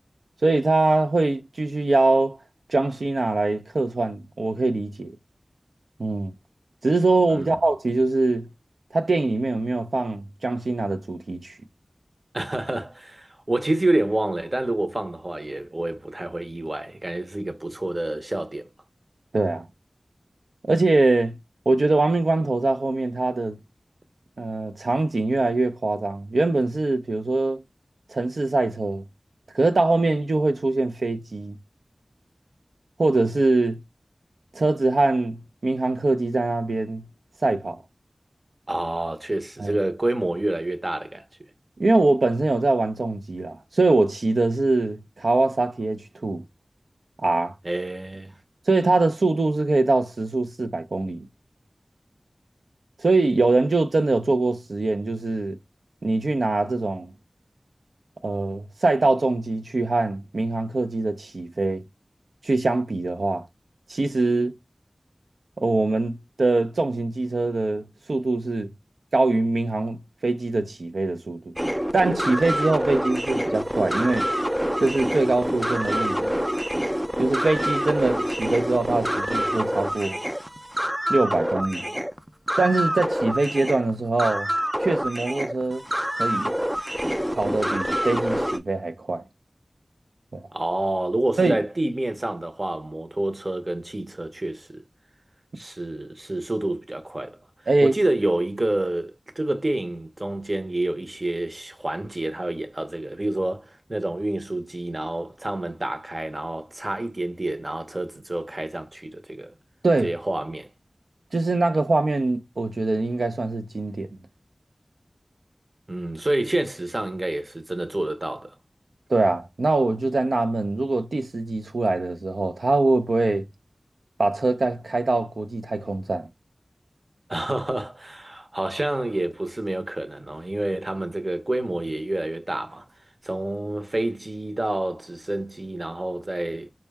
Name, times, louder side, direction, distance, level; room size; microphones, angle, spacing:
voice 1, 0.4-2.4 2.7-5.2 6.0-6.3 6.8-8.5 8.9-11.5 19.3-19.7 20.7-21.4 21.7-23.6 24.4-27.6 28.1-29.0 29.5-31.6 33.0-33.8 34.5-37.0 37.4-37.8 39.6-39.7 41.8-46.4 47.2-47.5 48.7-51.3 53.0-55.6 56.0-57.1 58.2-61.8 62.4-63.5 63.9-64.5 65.6-68.7 69.1-71.6 71.9-74.2 74.8-76.3 77.2-80.2 81.1-81.9 82.6-84.5 84.8-85.8 86.2-86.5 87.3-89.2 90.3-90.5 91.4-91.6 97.7-97.9 109.8-110.1 111.3-114.2 119.1-123.4 124.2-126.3, right 2 dB, 90° right, 0.4 m, -23 dB
voice 2, 12.3-18.7 38.7-41.2 47.6-48.4 90.5-94.8 95.6-97.4 97.8-109.5 110.0-110.7 115.9-118.5 127.3-132.9 133.2-136.7, right 1 dB, 40° right, 0.7 m, -28 dB
sound 1, 71.6-88.6, equal, 10° right, 0.3 m, -26 dB
4.3 x 2.1 x 3.4 m
wide cardioid pair, 45°, 0 cm